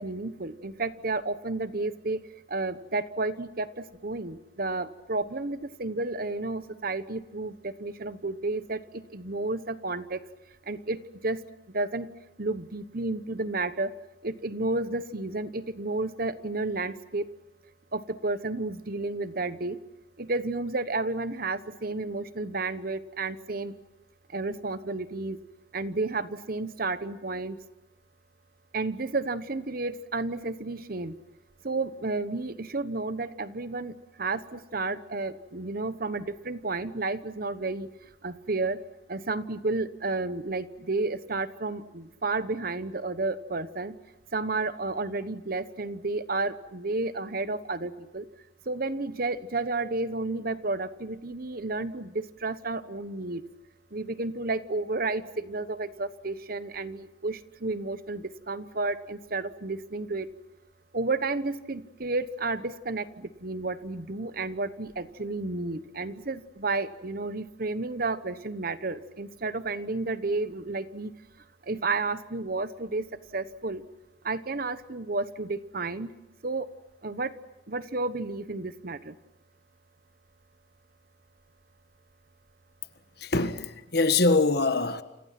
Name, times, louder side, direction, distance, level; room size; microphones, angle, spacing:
voice 1, 0.0-2.2 2.5-10.2 10.7-11.4 11.7-12.1 12.4-13.9 14.2-17.2 17.9-19.8 20.2-23.7 24.3-25.4 25.7-27.6 28.7-31.2 31.6-37.9 38.2-38.8 39.1-43.9 44.3-48.2 48.7-53.4 53.9-60.3 60.9-71.1 71.7-73.1 73.3-73.8 74.2-76.1 76.4-76.7 77.0-77.3 77.7-79.1, right 3 dB, 50° right, 1.1 m, -31 dB
voice 2, 83.2-85.0, left 3 dB, 55° left, 1.5 m, -24 dB
29.0 x 28.0 x 6.0 m
head